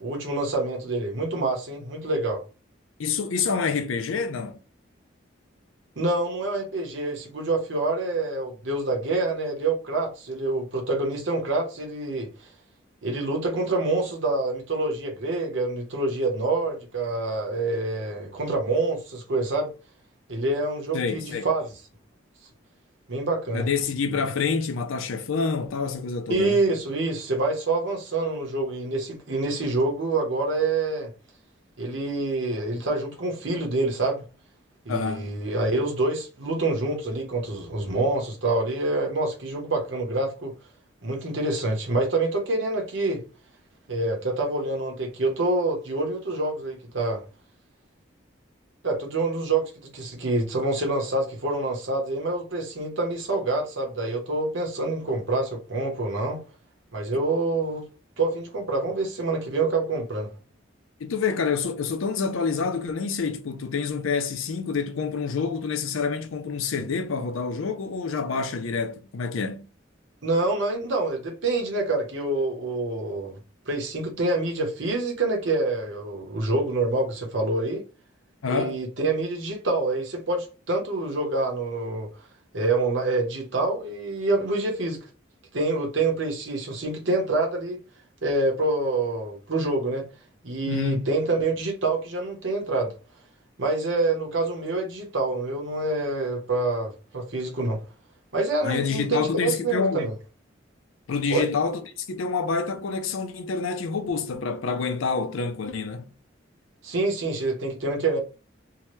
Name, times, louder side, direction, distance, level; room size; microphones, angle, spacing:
voice 1, 0.0-2.4 6.0-12.3 13.0-19.7 20.3-21.7 23.1-23.7 26.3-31.1 31.8-34.2 34.8-40.5 41.0-43.2 43.9-47.2 48.8-56.4 56.9-57.8 58.2-60.3 70.2-73.4 73.7-77.8 78.5-82.1 82.5-85.0 85.5-87.8 88.2-90.1 90.4-92.9 93.6-97.8 98.3-100.1 101.3-101.5 106.8-108.2, right 2 dB, 70° right, 0.9 m, -26 dB
voice 2, 3.0-4.6 20.9-21.5 23.5-26.6 34.9-35.3 61.0-69.7 78.4-78.8 90.7-91.1 98.6-100.1 101.1-106.1, left 5 dB, 90° left, 0.5 m, -27 dB
2.8 x 2.2 x 3.1 m
head